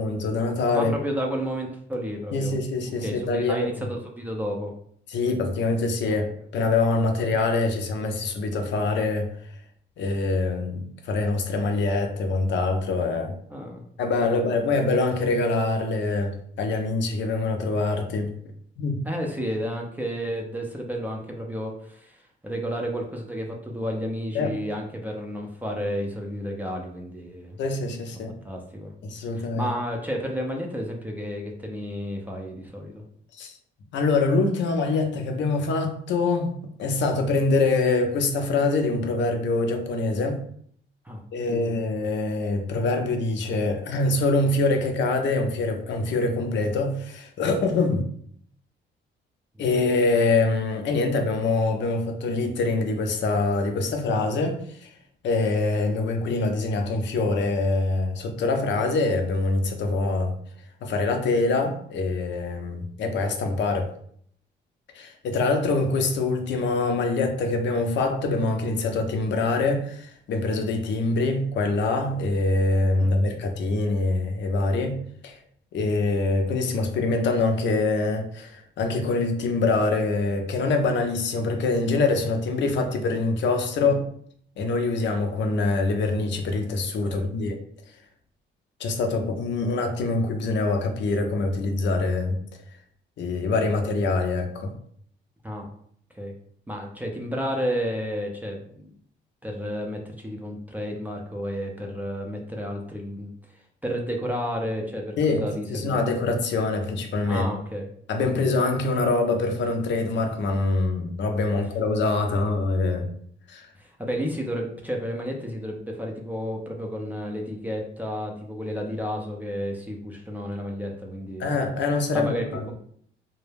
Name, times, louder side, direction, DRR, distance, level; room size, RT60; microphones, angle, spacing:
voice 1, 0.0-0.9 2.3-3.7 5.1-9.3 10.0-13.3 14.0-18.4 18.8-19.0 24.3-24.5 27.6-28.3 29.0-29.7 33.4-33.5 33.9-36.5 36.8-40.4 41.3-48.1 49.6-54.9 55.2-60.4 60.8-63.9 64.9-75.4 75.7-84.0 84.6-87.6 88.8-92.4 93.2-94.7 105.2-105.4 105.7-107.5 108.1-113.1 113.5-113.6 121.4-122.4, left 3 dB, 65° left, 5 dB, 0.5 m, -24 dB
voice 2, 0.7-2.6 3.0-4.7 6.1-6.2 13.5-13.8 14.3-14.4 19.0-27.6 28.3-28.9 29.3-32.9 41.0-41.2 41.5-41.7 56.8-57.2 69.4-69.5 73.0-73.1 83.8-84.0 87.1-87.3 95.4-95.7 96.1-96.3 96.7-98.9 99.4-103.3 103.8-106.0 107.3-107.9 108.2-108.6 111.6-111.7 113.8-121.5 122.1-122.7, equal, 10° right, 0 dB, 0.4 m, -31 dB
2.2 x 2.0 x 3.2 m, 0.63 s
cardioid pair, 90°, 20 cm